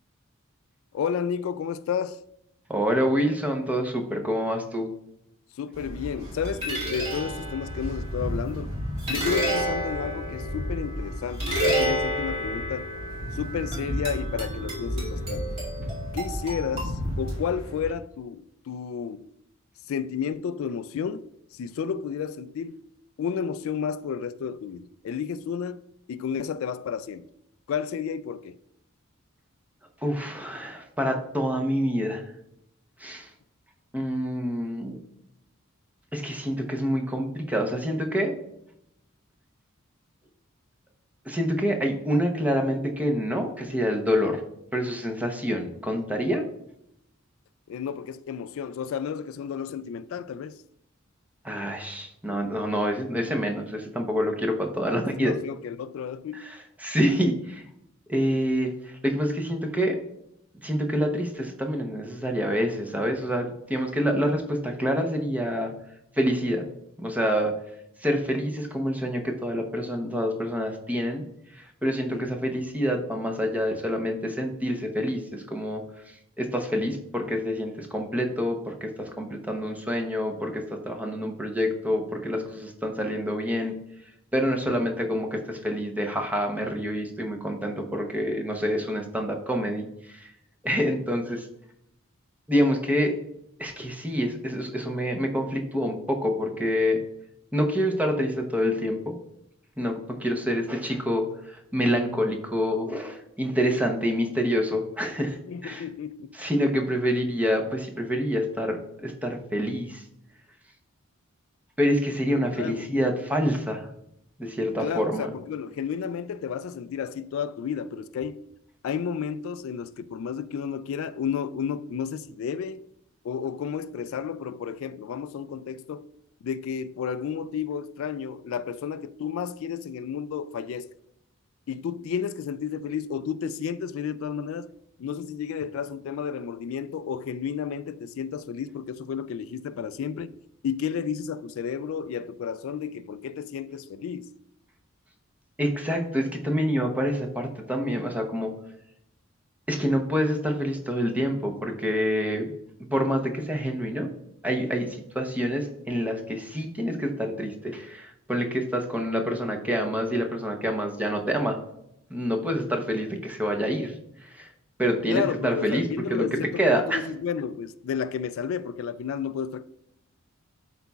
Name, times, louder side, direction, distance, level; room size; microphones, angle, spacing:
voice 1, 0.9-2.2 5.5-8.7 9.1-12.9 13.3-15.5 16.1-19.3 19.9-21.2 21.5-22.8 23.2-25.8 26.1-27.2 27.7-28.6 47.7-50.6 55.0-56.5 72.1-72.3 90.9-91.0 105.5-106.4 112.5-112.9 114.8-118.4 118.8-122.8 123.2-126.1 126.4-130.9 131.7-134.7 135.0-140.3 140.6-144.3 165.1-169.7, left 7 dB, 75° left, 0.3 m, -32 dB
voice 2, 2.7-4.9 30.0-32.2 33.0-33.3 33.9-35.0 36.1-38.3 41.2-44.4 44.7-46.4 51.4-55.3 56.3-57.6 58.1-60.0 60.6-65.7 66.2-66.7 67.0-67.5 68.0-71.2 71.5-83.7 84.3-90.3 90.6-91.5 92.5-93.2 93.6-97.0 97.5-99.1 99.8-105.8 106.3-110.0 111.8-113.9 114.4-115.3 145.6-148.5 149.7-152.5 152.9-154.1 154.4-161.6 162.1-163.9 164.2-164.5 164.8-165.8 166.1-166.3 166.6-167.0, equal, 5° right, 0.8 m, -27 dB
sound 1, 5.7-17.8, equal, 30° right, 2.3 m, -30 dB
12.0 x 4.1 x 2.3 m
head